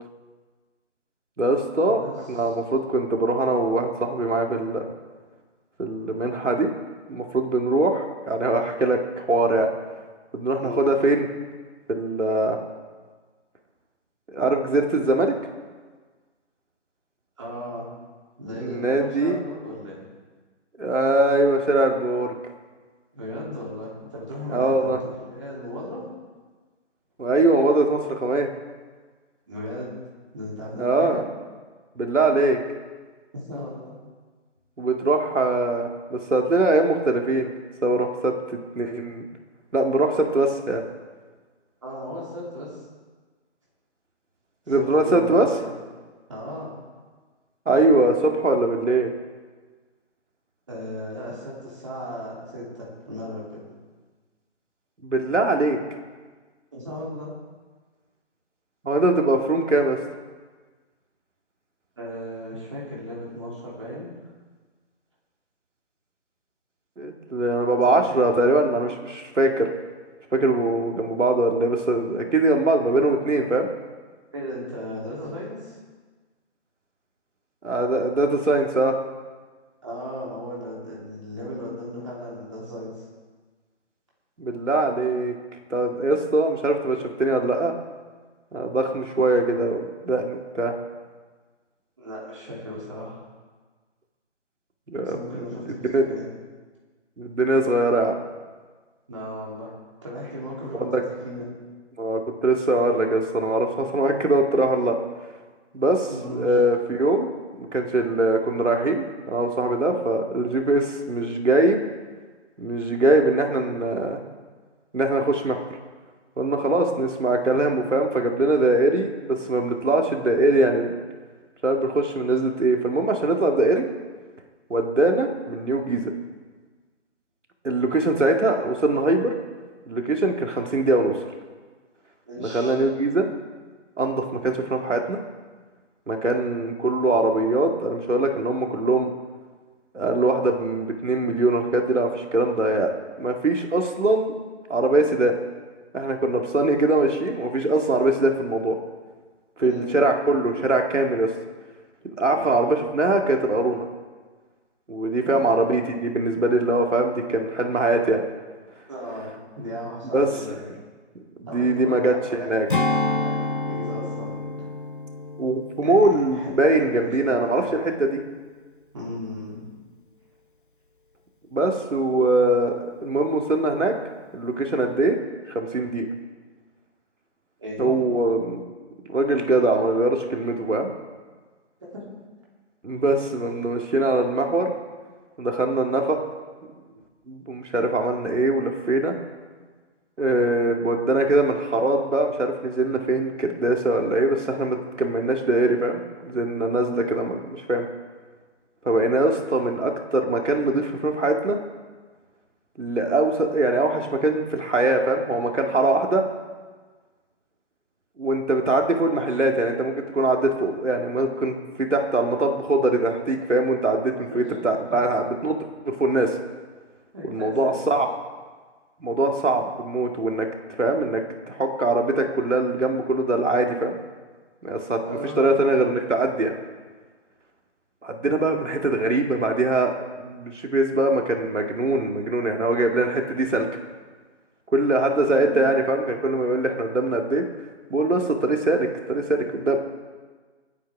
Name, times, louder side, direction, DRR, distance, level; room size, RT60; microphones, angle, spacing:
voice 1, 1.4-2.0 2.3-4.9 5.8-6.7 7.1-9.7 10.3-11.3 11.9-12.6 14.3-15.3 18.6-19.4 20.8-22.4 24.5-25.0 27.2-28.5 30.8-31.2 32.0-32.6 34.8-37.5 37.8-39.3 39.7-40.8 44.7-45.5 47.7-49.1 55.0-55.8 58.8-60.0 67.0-69.7 70.3-73.7 77.6-79.0 84.4-85.4 85.7-87.7 88.5-90.7 94.9-95.2 95.6-96.0 97.2-98.1 100.7-101.0 102.0-105.0 105.7-107.3 107.6-111.8 112.6-114.2 114.9-115.7 116.4-120.9 121.6-123.9 124.7-126.1 127.6-129.3 129.9-131.2 132.4-133.3 134.0-135.2 136.1-139.1 139.9-142.9 143.2-144.3 144.7-145.4 145.9-148.8 149.6-151.3 152.0-153.9 154.9-158.2 160.1-160.3 161.4-162.7 165.4-168.2 171.5-173.9 174.3-175.2 175.5-176.1 177.8-178.6 179.1-180.9 182.8-184.7 185.4-186.2 187.3-189.2 190.2-197.3 197.7-197.9 198.8-201.6 202.8-206.2 208.2-215.6 215.9-216.4 217.3-218.1 219.0-220.5 220.8-221.2 221.5-223.9 224.6-225.0 225.4-226.5 228.0-233.7 234.7-237.4 237.9-239.8, right 2 dB, 90° right, 3 dB, 2.1 m, -22 dB
voice 2, 10.6-10.9 17.4-17.9 18.4-20.0 23.1-26.1 29.5-30.0 30.3-31.2 33.3-34.0 41.8-42.8 44.7-45.7 46.3-46.8 50.7-53.6 56.7-57.3 62.0-64.1 67.8-68.0 74.3-75.8 79.8-82.9 92.0-93.2 95.0-96.3 99.1-99.7 100.0-101.4 106.1-106.5 132.3-132.8 149.6-150.0 152.3-152.6 155.2-155.5 158.9-160.6 161.5-164.7 165.8-166.5 166.8-167.8 168.9-169.6 177.6-177.9 181.9-182.0 196.8-197.1 214.5-214.6 214.9-215.0 217.1-217.9 225.0-225.4 235.3-235.6, left 1 dB, 25° right, -5 dB, 3.0 m, -35 dB
Strum, 162.7-167.4 167.8-168.0, left 2 dB, 45° left, 0.7 m, -29 dB
24.0 x 8.4 x 3.5 m, 1.4 s
figure-of-eight pair, 175°, 35 cm